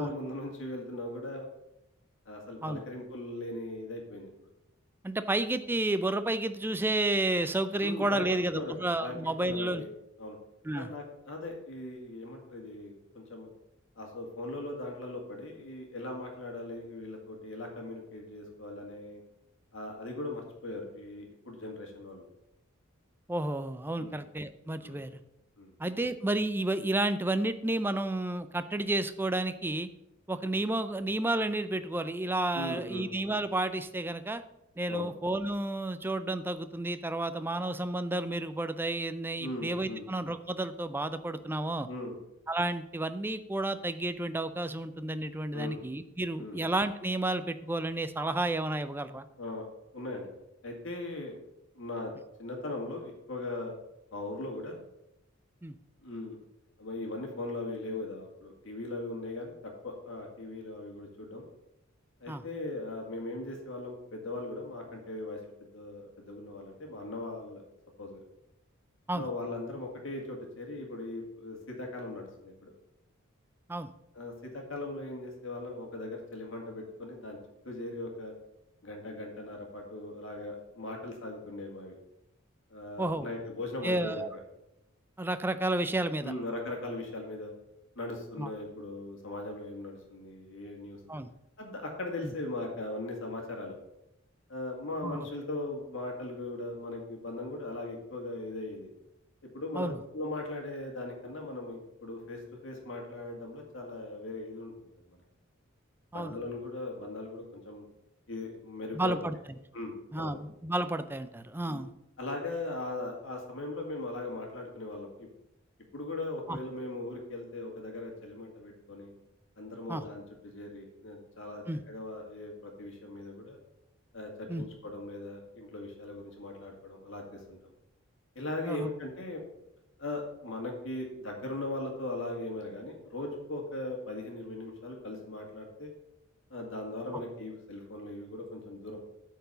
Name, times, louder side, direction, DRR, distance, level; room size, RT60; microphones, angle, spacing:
voice 1, 0.0-1.5 2.3-4.3 7.8-9.9 10.2-10.4 10.7-13.5 14.0-19.2 19.7-22.3 24.0-24.2 24.8-25.0 25.6-25.7 32.5-33.1 34.9-35.1 39.4-40.1 41.9-42.2 45.5-45.8 46.4-46.6 49.4-49.7 49.9-50.3 50.6-51.4 51.8-52.1 52.4-53.7 54.1-54.8 56.0-56.4 56.8-61.4 62.2-65.4 65.7-67.6 68.0-68.2 69.1-72.7 74.1-77.4 77.6-78.3 78.8-82.0 82.7-84.3 86.2-87.5 88.0-91.0 91.6-93.8 94.5-98.9 99.5-105.2 106.1-107.9 108.3-109.2 109.7-110.3 111.6-111.8 112.2-115.3 115.9-119.1 119.6-123.6 124.1-127.6 128.4-129.4 130.0-135.9 136.5-139.0, left 2 dB, 70° left, 1 dB, 2.1 m, -39 dB
voice 2, 5.0-9.8 10.6-10.9 23.3-25.2 25.8-29.9 30.3-34.4 34.8-41.9 42.5-49.2 55.6-55.7 62.3-62.4 69.1-69.3 73.7-73.9 83.0-83.3 83.8-84.3 85.2-86.3 88.4-88.5 91.1-91.3 92.2-92.3 95.0-95.3 99.7-100.0 106.1-106.3 108.9-109.4 110.1-111.9 116.5-116.6 119.9-120.1 121.7-121.8 124.5-124.7 128.7-128.9, right 2 dB, 10° right, 11 dB, 0.4 m, -31 dB
8.9 x 4.7 x 6.7 m, 0.87 s
head